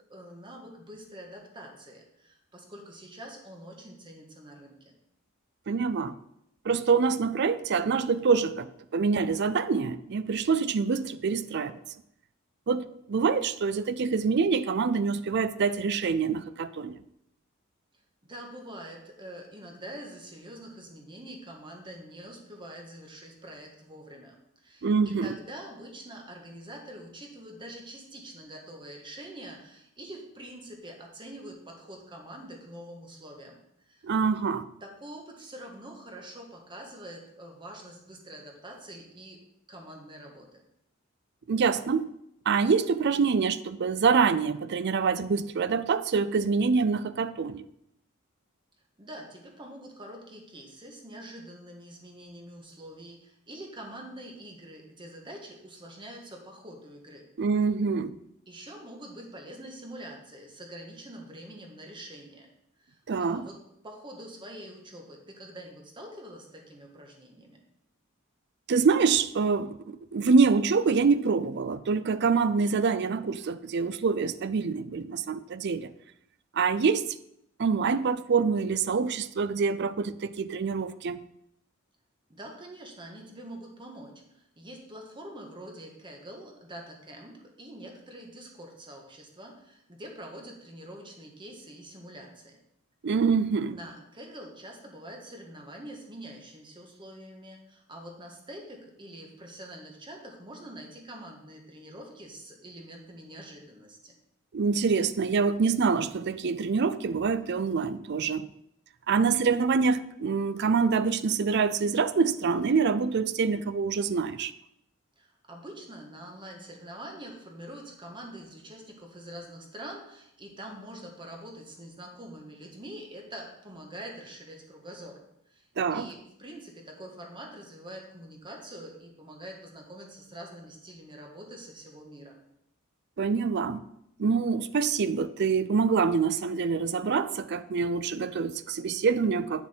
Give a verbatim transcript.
навык быстрой адаптации, поскольку сейчас он очень ценится на рынке. Поняла. Просто у нас на проекте однажды тоже как-то поменяли задание, и пришлось очень быстро перестраиваться. Вот бывает, что из-за таких изменений команда не успевает сдать решение на хакатоне. Да, бывает. Э, Иногда из-за серьезных изменений команда не успевает завершить проект вовремя. И Мгм. тогда обычно организаторы учитывают даже частично готовое решение или в принципе оценивают подход команды к новым условиям. Ага. Такой опыт все равно хорошо показывает э, важность быстрой адаптации и командной работы. Ясно. А есть упражнения, чтобы заранее потренировать быструю адаптацию к изменениям на хакатоне? Да, тебе помогут короткие кейсы с неожиданными изменениями условий или командные игры, где задачи усложняются по ходу игры. Мгм. Еще могут быть полезны симуляции с ограниченным временем на решение. А Так. вот по ходу своей учебы ты когда-нибудь сталкивалась с такими упражнениями? Ты знаешь, э, вне учебы я не пробовала, только командные задания на курсах, где условия стабильные были на самом-то деле. А есть онлайн-платформы или сообщества, где проходят такие тренировки? Да, конечно, они тебе могут помочь. Есть платформы вроде Kaggle, DataCamp и некоторые Discord-сообщества, где проводят тренировочные кейсы и симуляции. Мгм. На Kaggle часто бывают соревнования с меняющимися условиями, а вот на Stepik или в профессиональных чатах можно найти командные тренировки с элементами неожиданности. Интересно, я вот не знала, что такие тренировки бывают и онлайн тоже. А на соревнованиях м, команды обычно собираются из разных стран или работают с теми, кого уже знаешь? Обычно на онлайн-соревнованиях формируются команды из участников из разных стран, и там можно поработать с незнакомыми людьми, это помогает расширять кругозор. Так. И, в принципе, такой формат развивает коммуникацию и помогает познакомиться с разными стилями работы со всего мира. Поняла. Ну, спасибо. Ты помогла мне на самом деле разобраться, как мне лучше готовиться к собеседованию, как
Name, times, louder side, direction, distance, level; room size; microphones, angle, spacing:
voice 1, 0.1-4.9 18.2-24.4 24.6-33.5 33.8-34.1 34.8-39.4 39.7-40.6 49.0-57.3 58.5-62.5 62.8-63.6 63.8-67.6 82.3-92.6 93.7-104.1 115.2-125.2 125.4-132.4, right 1 dB, 25° right, 1.6 m, -45 dB
voice 2, 5.7-6.1 6.6-11.8 12.7-17.0 24.8-25.3 34.0-34.7 41.5-42.1 42.5-47.6 57.4-58.2 63.1-63.5 68.7-75.9 76.5-77.2 77.6-81.2 93.0-93.8 104.5-108.5 109.1-114.5 125.8-126.1 133.2-133.8 134.2-139.7, right 5 dB, 55° right, 0.4 m, -26 dB
8.7 x 7.0 x 4.5 m
head